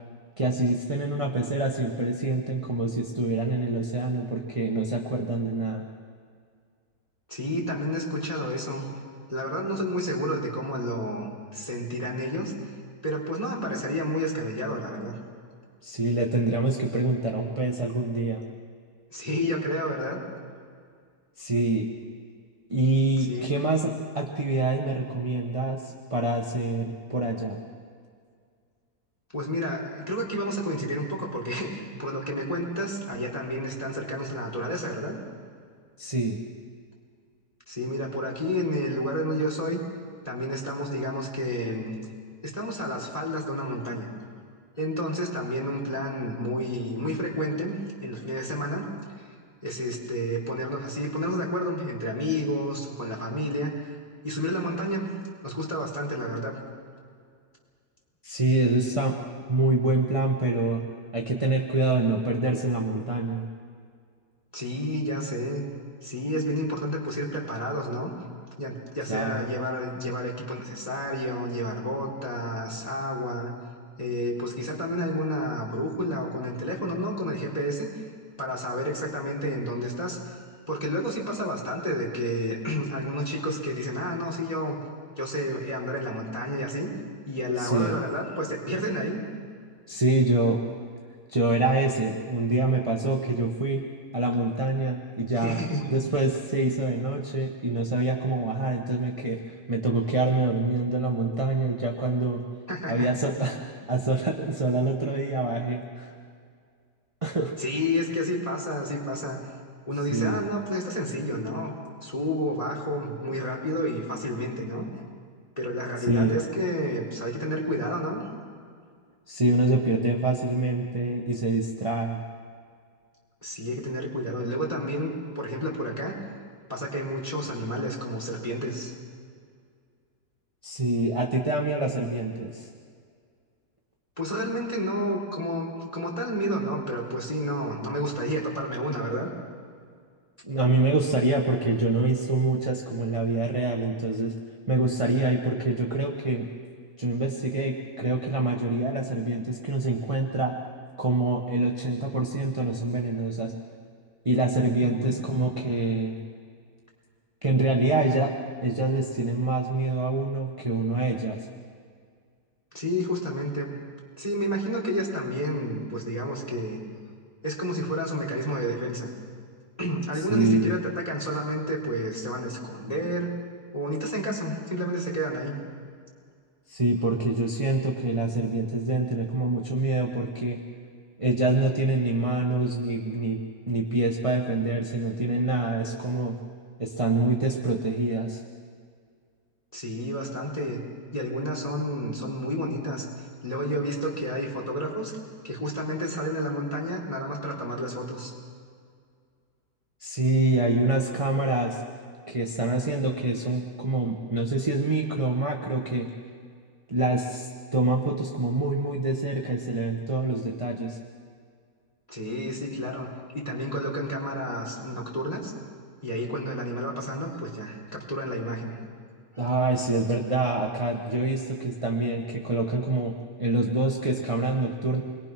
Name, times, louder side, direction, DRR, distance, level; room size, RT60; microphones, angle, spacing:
voice 1, 0.4-5.8 15.8-18.4 21.4-21.9 22.7-27.6 36.0-36.4 58.2-59.1 59.5-60.8 61.1-63.4 69.1-69.4 87.6-87.9 89.9-90.6 91.3-93.8 94.1-95.6 95.9-102.4 102.9-103.6 103.9-106.1 107.2-107.5 110.1-110.4 116.1-116.4 119.3-122.2 130.6-132.7 140.4-144.4 144.7-146.5 147.0-150.5 151.0-153.5 154.2-156.2 157.4-158.3 158.6-161.4 170.3-170.7 176.7-180.6 181.2-183.4 183.7-186.4 186.8-188.4 200.0-201.8 202.3-206.1 206.9-211.0 219.4-225.0, right 2 dB, 20° right, 0 dB, 1.5 m, -26 dB
voice 2, 7.3-8.9 9.3-12.5 13.0-15.1 19.1-20.2 23.3-23.5 29.3-35.2 37.7-39.8 40.2-42.0 42.4-44.1 44.8-47.8 48.0-48.9 49.2-49.3 49.6-53.9 54.2-55.1 55.4-56.6 64.5-65.6 66.0-68.1 68.6-73.5 74.0-78.0 78.4-84.8 85.2-86.9 87.3-89.2 95.4-95.9 102.7-103.1 107.6-109.4 109.9-114.8 115.6-118.2 123.4-126.2 126.7-128.9 134.2-139.3 154.8-155.1 162.7-163.7 164.2-166.8 167.4-169.1 169.8-173.3 173.7-175.6 189.7-190.8 191.1-193.1 193.4-195.1 195.4-198.3 212.1-213.1 213.3-215.5 216.0-218.7, equal, 25° left, -1 dB, 4.0 m, -30 dB
28.5 x 22.0 x 6.1 m, 2.1 s
omnidirectional pair, 1.7 m